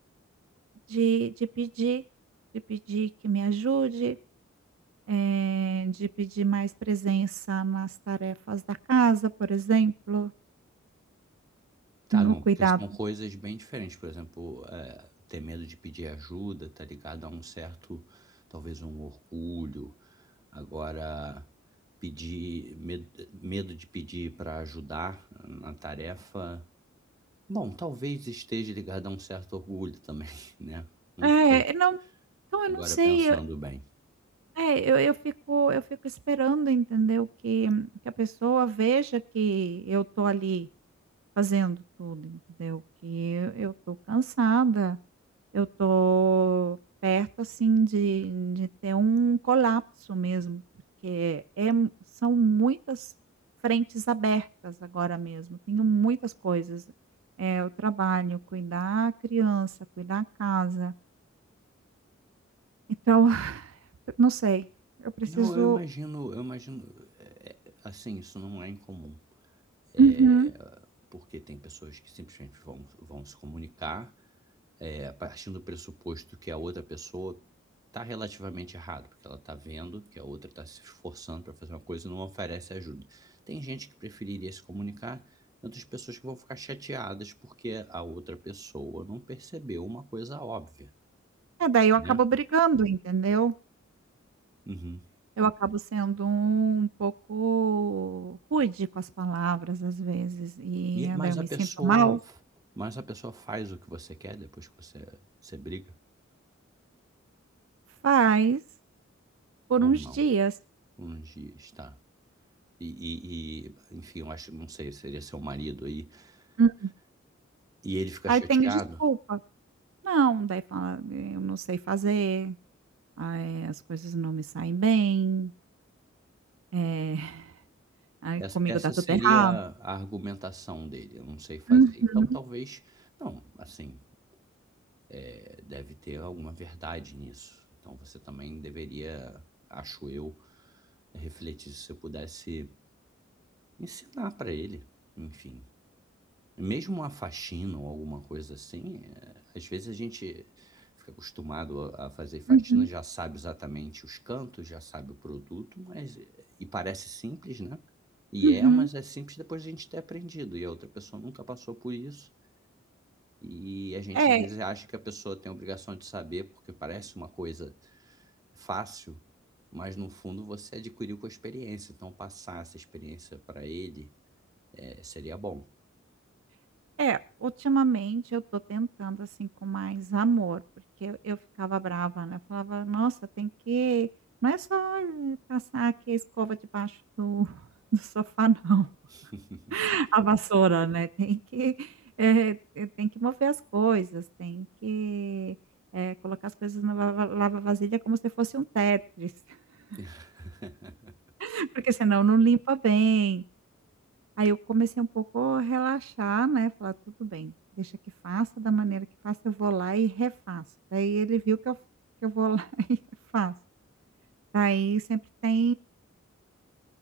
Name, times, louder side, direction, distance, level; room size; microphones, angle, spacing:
voice 1, 0.9-2.0 2.7-4.2 5.1-10.3 12.1-12.8 31.2-32.0 32.5-33.4 34.6-37.9 38.2-40.7 41.4-45.0 45.5-46.8 47.0-49.8 50.1-50.6 51.0-51.9 52.2-53.1 53.6-56.8 57.4-59.7 60.0-60.9 63.1-63.7 64.2-64.7 65.0-65.8 70.0-70.5 91.6-93.5 95.4-102.2 108.0-108.6 109.7-110.5 116.6-116.9 118.3-119.4 120.0-122.6 123.2-125.5 126.7-127.5 128.2-128.7 129.1-129.6 131.7-132.3 152.5-152.9 158.4-158.9 164.1-164.5 177.0-180.6 181.0-184.1 184.4-187.6 187.9-188.9 189.7-195.6 195.9-199.3 199.9-200.0 201.4-203.4 204.4-206.9 207.2-207.9 208.2-210.6 210.9-211.8 212.2-213.0 213.3-213.5 214.5-215.7, right 6 dB, 85° right, 0.5 m, -25 dB
voice 2, 12.1-21.5 22.0-26.6 27.5-30.9 31.2-31.6 32.7-33.8 65.3-69.2 69.9-70.7 71.1-74.1 74.8-77.4 77.9-85.2 85.6-90.9 92.0-92.2 94.7-95.0 100.9-102.2 102.8-105.9 109.8-110.2 111.0-112.0 112.8-116.6 117.8-119.0 128.4-131.8 132.2-134.0 135.1-139.4 139.7-140.8 141.1-142.8 143.8-144.9 145.2-145.6 146.6-157.8 158.3-162.3 163.4-168.2 168.5-169.2 169.7-174.1 174.7-175.7 189.3-189.8 200.0-201.1, right 2 dB, 20° right, 0.6 m, -39 dB
20.5 x 10.5 x 2.4 m
head